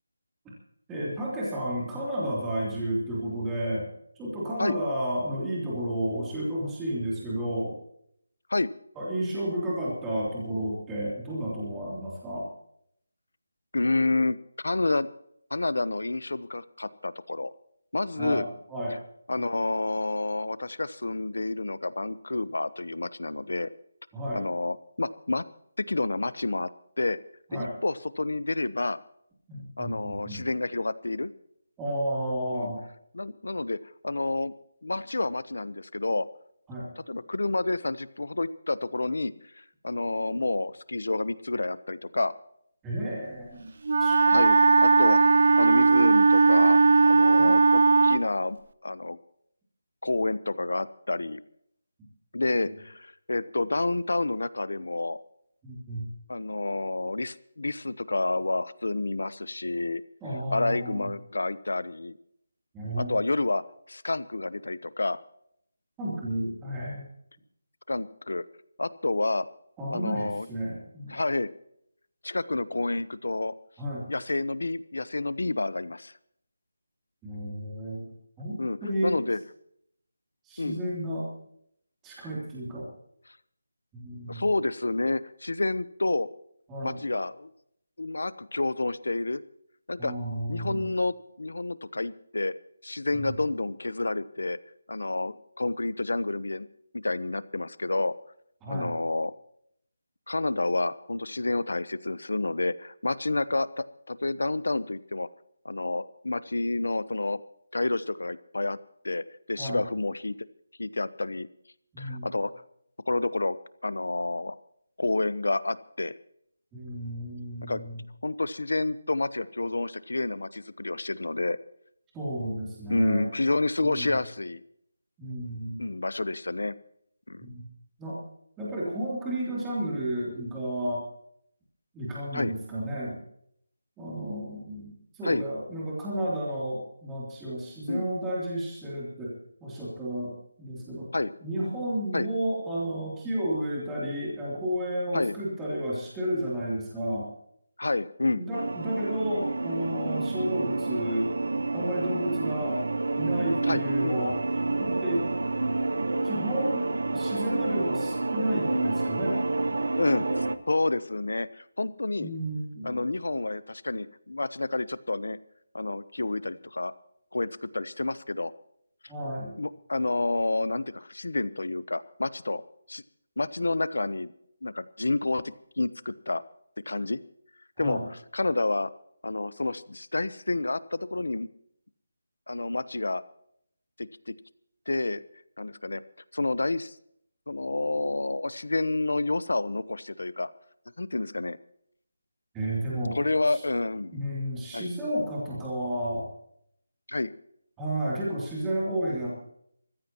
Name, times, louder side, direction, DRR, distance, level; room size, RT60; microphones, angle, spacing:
voice 1, 0.9-3.9 4.1-7.7 9.0-12.5 18.1-19.0 24.1-24.4 27.5-27.7 29.5-30.4 31.8-32.8 36.7-36.9 42.8-43.7 44.0-44.4 47.4-47.6 52.7-52.8 55.6-56.1 60.2-61.1 62.7-63.1 66.0-67.0 69.8-71.2 73.8-74.1 77.2-78.0 78.4-79.2 80.4-81.3 82.0-82.9 83.9-84.4 86.7-87.0 90.0-90.9 93.1-93.3 98.6-98.9 109.6-109.8 111.9-112.3 116.7-118.0 122.1-123.3 123.8-124.2 125.2-125.8 127.4-127.6 128.0-128.2 128.6-131.0 131.9-133.2 134.0-139.3 139.6-140.3 140.6-141.1 141.4-147.3 148.4-151.3 151.7-152.8 153.2-154.4 154.8-155.3 156.2-159.4 162.2-163.0 169.1-169.5 177.8-178.1 192.5-193.2 193.5-193.6 194.1-196.2 197.8-199.3, right 1 dB, 5° right, -6 dB, 3.1 m, -32 dB
voice 2, 13.7-15.1 15.5-17.5 17.9-18.4 19.3-23.7 24.3-25.4 25.8-26.7 27.0-27.2 27.5-29.0 29.8-31.3 32.5-32.7 33.1-33.8 34.0-34.5 34.8-36.3 37.1-42.3 44.3-45.2 45.6-48.6 48.8-49.2 50.0-51.4 52.3-55.2 56.3-60.0 60.5-62.2 63.0-65.2 67.9-68.4 68.8-69.5 69.9-70.5 71.1-71.5 72.2-73.5 74.1-76.1 78.6-78.8 79.0-79.4 80.6-80.8 84.3-86.3 86.8-87.5 88.0-89.4 89.9-90.1 90.5-92.5 92.8-94.6 94.9-96.7 96.9-98.1 98.7-99.3 100.3-105.3 105.6-107.4 107.7-108.8 109.0-110.4 110.8-111.5 112.0-112.5 113.1-113.6 113.8-114.6 115.0-116.1 117.6-117.8 118.2-121.6 122.9-124.6 125.8-126.7 127.3-127.5 132.3-132.5 135.2-135.4 137.9-138.1 141.1-141.3 142.1-142.3 145.1-145.3 147.8-148.4 153.7-154.2 160.0-160.3 160.7-162.3 162.8-165.4 165.7-166.9 167.3-168.5 169.6-172.6 172.9-173.0 173.4-174.3 174.6-176.4 176.9-177.2 177.8-178.9 179.2-181.5 182.5-183.2 184.0-184.3 184.9-185.2 185.6-186.0 186.3-186.9 187.5-190.5 191.0-191.6 193.1-194.2 194.7-194.9 197.1-197.3, left 2 dB, 85° left, 16 dB, 0.9 m, -29 dB
Wind instrument woodwind instrument, 43.8-48.3, right 4 dB, 40° right, 0.5 m, -18 dB
sound 1, 148.5-160.6, right 2 dB, 70° right, 1.2 m, -29 dB
24.0 x 15.0 x 3.0 m, 0.70 s
figure-of-eight pair, 180°, 0 cm